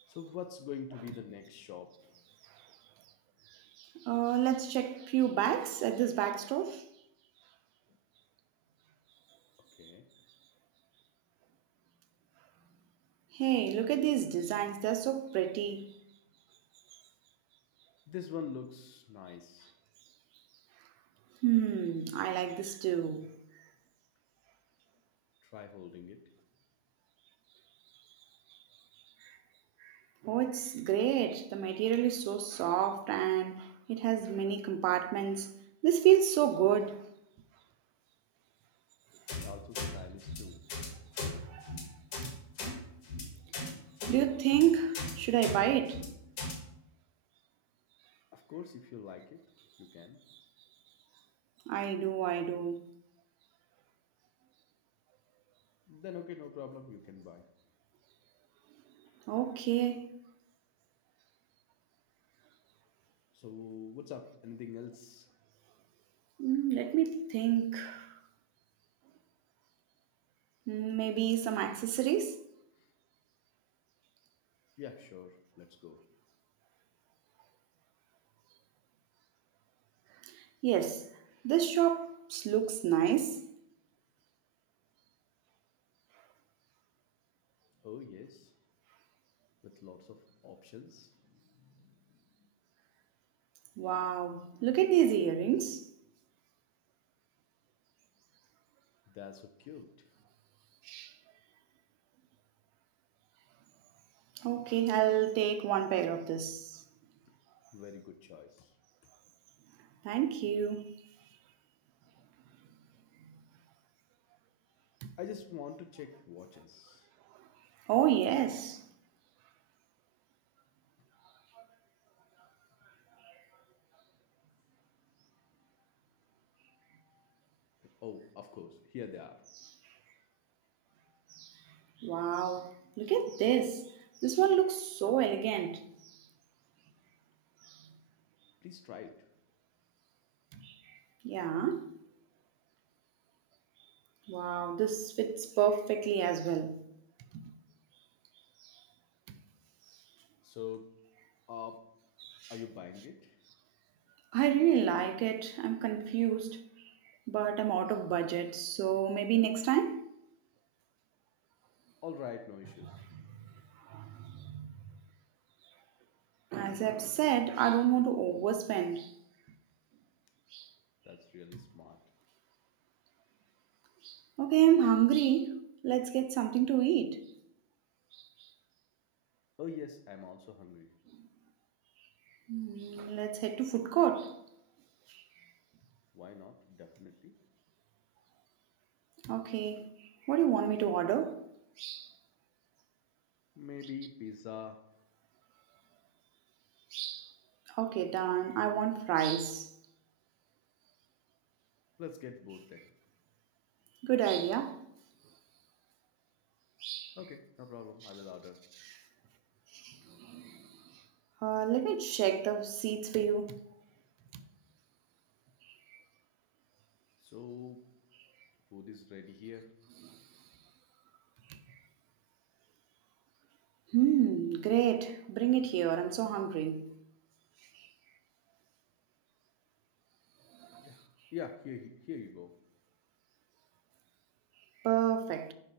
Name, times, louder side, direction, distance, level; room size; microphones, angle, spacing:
voice 1, 0.1-2.0 9.8-10.1 18.1-19.7 25.4-26.2 39.3-40.6 48.3-49.4 49.8-50.2 55.9-57.4 63.3-65.3 74.8-76.0 87.8-88.5 89.6-92.0 92.4-92.5 99.1-99.9 107.7-108.7 115.2-117.1 127.1-127.2 128.0-129.4 138.6-139.2 150.4-150.9 151.5-151.8 152.5-153.4 162.0-163.1 171.1-172.0 179.6-180.9 186.1-187.4 193.6-194.8 202.0-202.8 207.2-208.6 217.2-217.8 218.7-219.7 230.8-231.0 231.3-232.5, left 8 dB, 85° left, 2.9 m, -45 dB
voice 2, 3.8-6.8 13.3-15.9 21.4-23.3 29.2-29.4 29.8-30.0 30.2-35.5 35.8-37.0 41.3-41.7 42.2-42.3 44.1-46.0 50.3-50.4 51.7-52.8 59.3-60.1 66.4-68.1 70.7-72.4 80.2-81.1 81.4-83.4 93.8-95.9 100.9-101.1 104.4-106.8 110.0-110.8 113.2-113.3 115.0-115.1 117.9-118.8 121.6-121.7 123.2-123.3 131.3-131.5 132.0-133.9 134.2-135.8 137.6-137.9 140.5-140.8 141.2-141.9 144.3-146.8 147.3-147.5 148.6-148.7 149.3-149.4 152.2-152.5 154.3-156.6 157.3-160.0 162.8-163.2 163.9-164.8 166.5-169.1 170.5-170.7 171.5-171.6 174.0-177.2 178.1-178.2 181.1-181.2 182.5-184.4 185.1-185.2 189.2-189.9 190.3-191.4 191.8-192.1 196.9-197.3 197.7-199.7 204.0-204.8 206.8-207.2 208.9-209.0 209.7-210.7 211.4-213.6 214.3-214.4 220.0-220.2 221.5-221.6 223.9-226.9 227.8-227.9 230.6-230.8 234.8-235.5, right 11 dB, 85° right, 2.9 m, -30 dB
sound 1, 39.3-39.4 39.7-39.9 40.2-40.4 40.7-40.9 41.1-41.3 41.6-41.8 42.1-42.3 42.6-42.7 43.0-43.2 43.5-43.7 44.0-44.1 44.4-44.6 44.9-45.1 45.4-45.6 45.9-46.1 46.4-46.5, left 3 dB, 55° left, 2.5 m, -37 dB
9.6 x 5.5 x 4.6 m
omnidirectional pair, 5.4 m